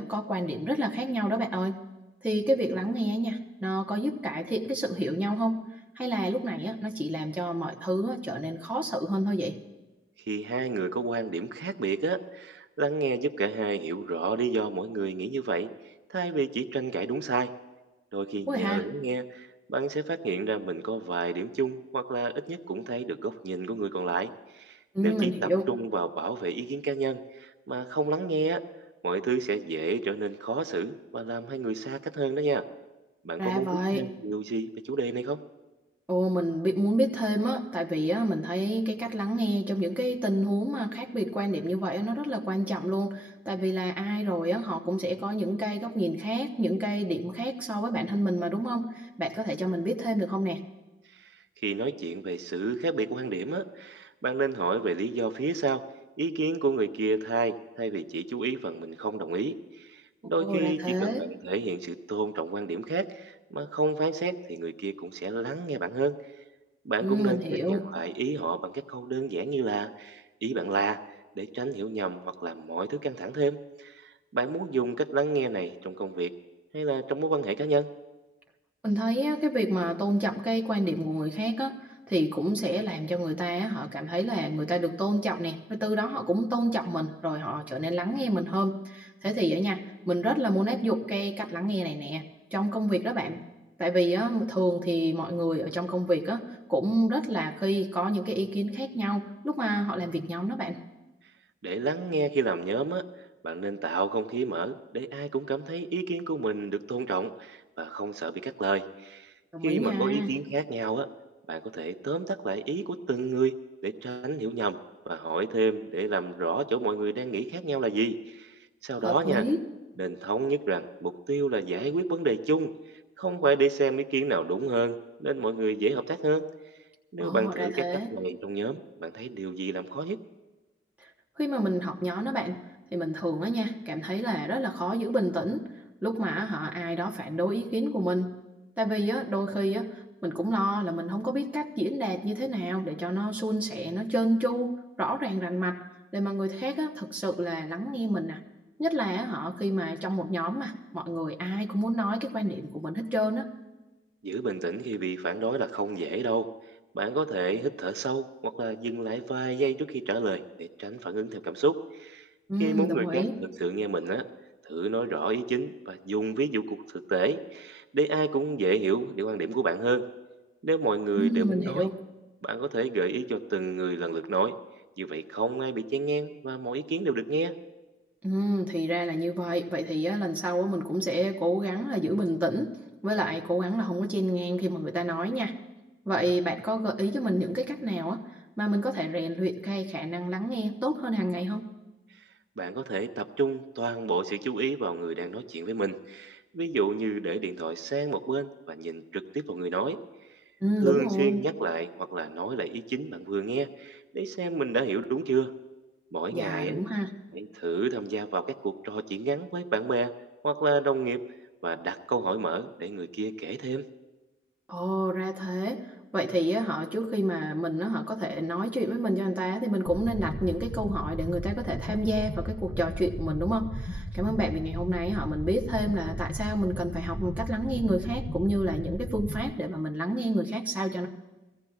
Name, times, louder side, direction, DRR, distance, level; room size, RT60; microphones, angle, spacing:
voice 1, 0.0-1.8 2.2-5.6 6.0-9.5 18.5-18.9 24.9-25.7 33.4-34.0 36.1-50.6 60.4-61.2 67.0-67.8 78.8-81.8 82.1-89.8 90.1-92.2 92.5-93.4 93.8-100.8 109.5-110.3 119.0-119.6 127.2-128.1 131.4-132.6 132.9-135.7 136.0-138.3 138.8-145.8 146.1-148.4 148.8-153.4 162.5-163.3 171.2-171.9 178.2-182.8 183.0-185.5 186.1-188.2 188.6-191.7 200.6-201.4 206.3-207.1 214.7-215.8 216.1-231.1, right 1 dB, 10° right, -1 dB, 0.9 m, -29 dB
voice 2, 10.3-15.7 16.1-17.5 18.1-24.3 24.6-24.8 25.0-25.3 25.7-28.6 29.0-32.6 33.2-35.4 51.6-55.8 56.2-59.6 59.9-66.1 66.9-67.4 67.7-71.0 71.4-73.9 74.3-76.3 76.7-77.9 101.6-103.0 103.4-109.3 109.6-111.1 111.5-113.6 113.8-114.8 115.1-118.5 118.8-119.4 120.0-122.7 123.2-126.4 127.1-127.8 128.1-130.2 154.2-156.5 156.9-162.3 162.6-164.3 164.6-166.8 167.1-170.0 170.6-171.9 172.4-174.5 175.0-177.5 192.6-200.0 200.8-205.5 206.1-206.8 207.3-210.1 210.4-211.2 211.6-213.8, right 4 dB, 70° right, 9 dB, 0.5 m, -29 dB
sound 1, 219.9-229.4, equal, 85° left, 1.3 m, -35 dB
23.0 x 16.0 x 2.3 m, 1.1 s
head